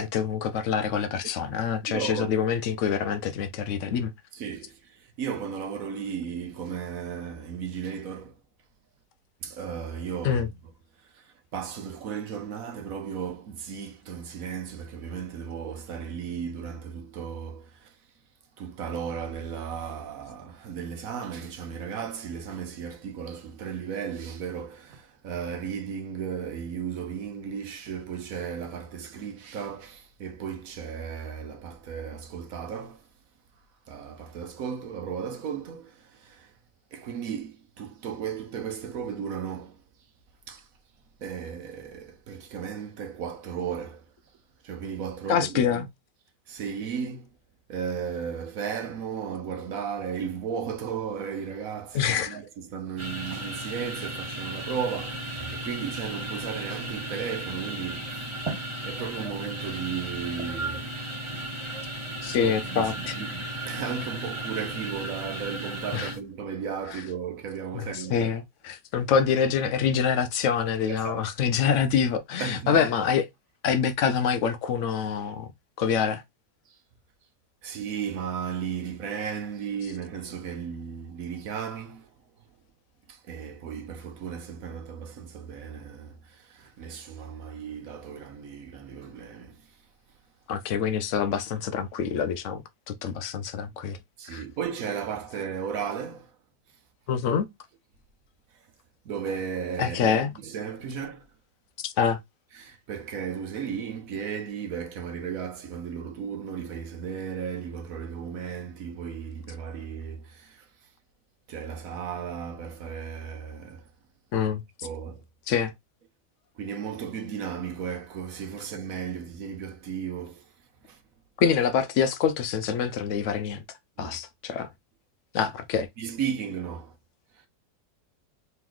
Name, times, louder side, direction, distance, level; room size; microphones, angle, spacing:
voice 1, 0.0-4.1 10.2-10.5 45.3-45.9 51.9-52.4 62.2-63.2 65.9-66.1 66.9-67.0 67.7-73.3 73.6-75.5 75.8-76.2 90.5-94.0 94.3-94.4 97.1-97.5 99.8-100.3 101.8-102.2 114.3-114.9 115.5-115.7 121.4-123.6 124.0-124.7 125.3-125.9, left 7 dB, 80° left, 0.6 m, -26 dB
voice 2, 1.9-2.3 4.3-4.8 5.2-8.3 9.4-10.4 11.1-11.2 11.5-17.9 18.6-33.0 33.9-36.5 36.9-39.8 40.5-40.7 41.2-44.0 44.6-45.9 46.5-47.3 47.7-61.0 62.4-68.3 70.9-71.5 72.4-72.9 77.6-82.1 83.1-89.6 94.2-96.3 99.0-101.2 102.6-110.7 111.5-113.9 114.8-115.2 116.6-120.4 120.8-121.0 124.0-124.2 126.0-126.9, right 7 dB, 65° right, 1.0 m, -35 dB
sound 1, 53.0-66.2, right 1 dB, 25° right, 0.7 m, -35 dB
3.4 x 3.1 x 3.7 m
omnidirectional pair, 1.8 m